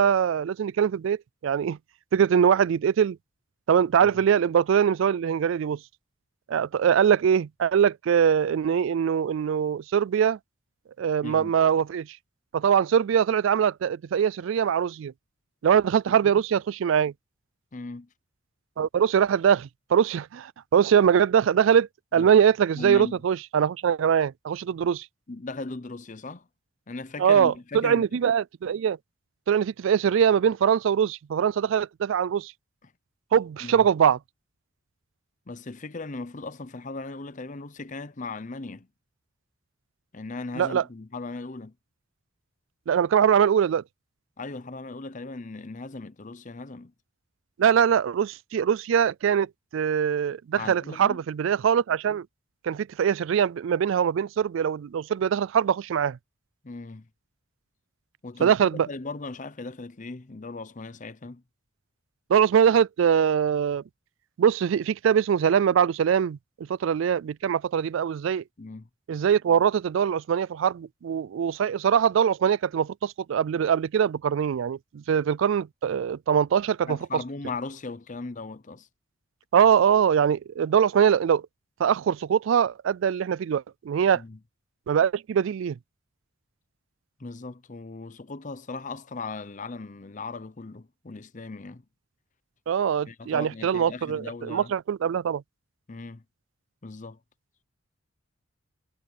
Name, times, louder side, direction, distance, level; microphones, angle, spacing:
voice 1, 0.0-1.8 2.1-3.2 3.7-5.8 6.5-10.4 11.0-12.2 12.5-15.1 15.6-17.1 18.8-25.1 27.2-29.0 29.5-32.5 33.3-34.2 40.6-40.8 42.9-43.8 47.6-52.3 52.6-56.2 58.4-58.9 62.3-63.8 64.4-68.4 69.1-77.0 79.5-81.4 81.8-84.2 84.9-85.8 92.7-95.4, right 8 dB, 70° right, 0.3 m, -22 dB
voice 2, 17.7-18.1 22.2-22.3 22.8-23.2 25.3-26.5 26.9-28.2 33.6-33.9 35.5-38.9 40.1-41.7 44.4-46.9 50.5-51.2 56.6-57.1 58.2-61.4 68.6-68.9 76.8-78.9 84.1-84.4 87.2-91.8 93.1-94.7 95.9-96.2 96.8-97.2, left 3 dB, 40° left, 0.7 m, -38 dB
head